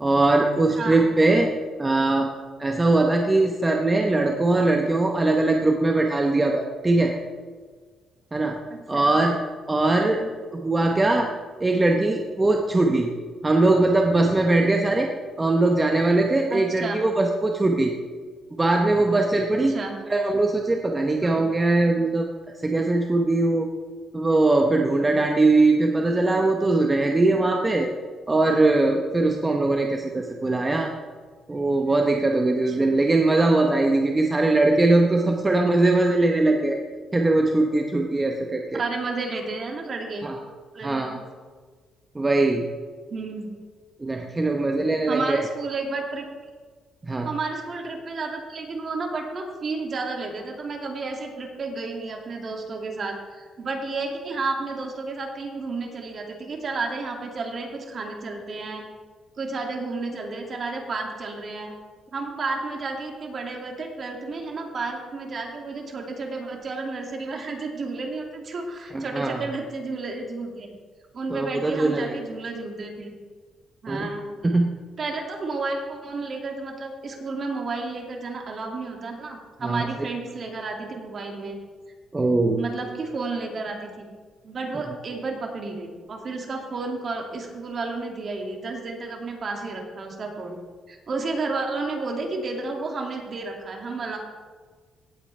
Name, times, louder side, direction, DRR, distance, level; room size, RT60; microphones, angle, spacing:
voice 1, 0.0-1.5 1.8-2.3 2.6-7.1 8.3-8.6 8.9-9.4 9.7-10.2 10.5-11.3 11.6-13.1 13.4-15.1 15.4-17.9 18.6-19.8 20.1-22.2 22.6-23.7 24.1-27.9 28.3-30.9 31.5-36.8 37.1-38.8 40.2-40.4 40.8-41.2 42.1-42.7 44.0-45.4 47.1-47.3 68.9-69.4 71.3-72.1 73.9-74.1 74.4-74.7 79.6-79.8 82.1-82.6, right 2 dB, 20° right, 2 dB, 1.0 m, -21 dB
voice 2, 8.7-9.2 10.2-10.3 16.5-17.0 19.5-19.9 21.2-21.4 32.7-32.9 38.7-40.3 40.8-41.1 43.1-43.5 45.1-46.3 47.2-58.9 59.4-61.8 62.1-70.7 71.1-73.1 73.8-74.3 75.0-81.6 82.6-84.1 84.4-90.6 90.9-94.2, right 3 dB, 45° right, 1 dB, 2.3 m, -31 dB
17.0 x 8.4 x 3.3 m, 1.6 s
cardioid pair, 90°, 0 cm